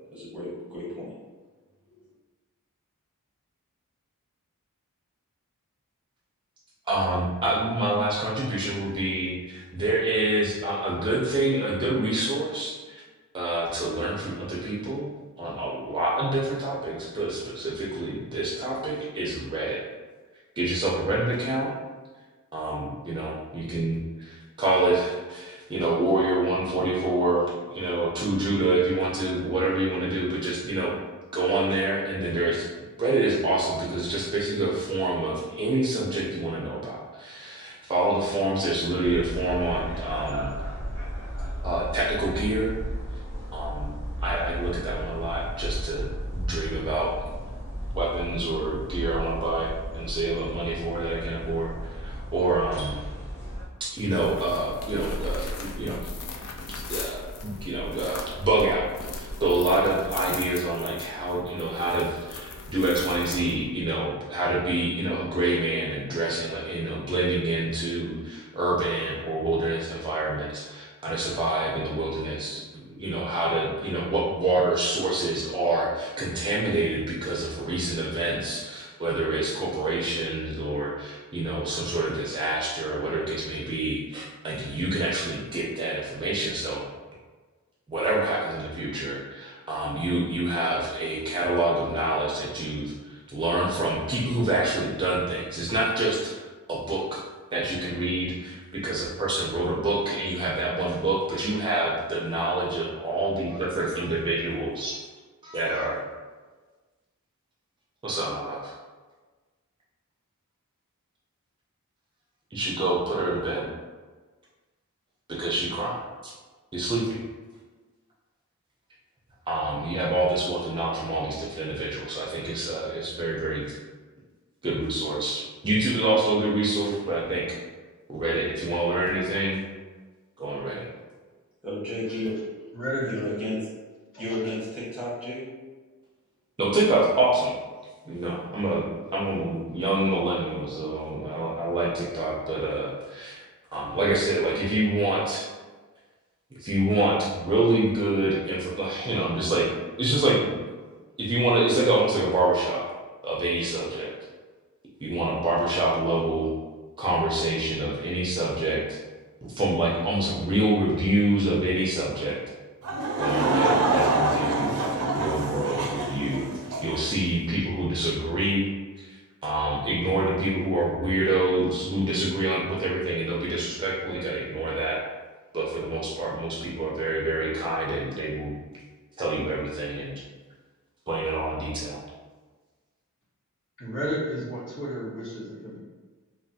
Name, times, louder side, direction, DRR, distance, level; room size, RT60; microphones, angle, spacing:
voice 1, 0.1-1.1 1.9-2.0 131.6-132.3 133.0-133.7 134.2-135.4, left 1 dB, 5° right, -9 dB, 0.8 m, -32 dB
voice 2, 6.9-13.0 13.3-19.8 20.6-21.7 22.5-30.9 31.3-32.7 33.0-40.5 41.6-42.8 43.5-43.9 44.2-47.1 47.9-53.0 53.9-56.0 56.9-86.8 87.9-97.2 97.5-105.0 105.4-106.0 108.0-108.7 112.5-113.7 115.4-116.0 116.7-117.2 119.5-123.8 124.6-127.6 128.1-129.6 130.4-130.9 136.6-137.5 138.1-138.8 139.1-143.4 143.7-145.4 146.6-149.7 150.0-150.7 151.2-152.9 153.2-154.1 155.0-156.5 157.0-159.0 159.5-162.4 163.2-166.5 166.8-168.7 169.0-175.0 175.5-178.5 179.2-180.1 181.1-182.0, right 2 dB, 20° right, -5 dB, 0.4 m, -27 dB
sound 1, 39.0-53.7, equal, 10° left, 1.2 m, -34 dB
sound 2, 53.9-63.8, left 2 dB, 80° left, 0.4 m, -37 dB
voice 3, 132.7-133.2 134.1-134.5 183.8-185.8, equal, 60° left, -8 dB, 1.2 m, -32 dB
Laughter / Crowd, 162.8-167.0, right 2 dB, 80° right, 0.4 m, -25 dB
3.2 x 2.2 x 2.6 m, 1.3 s
head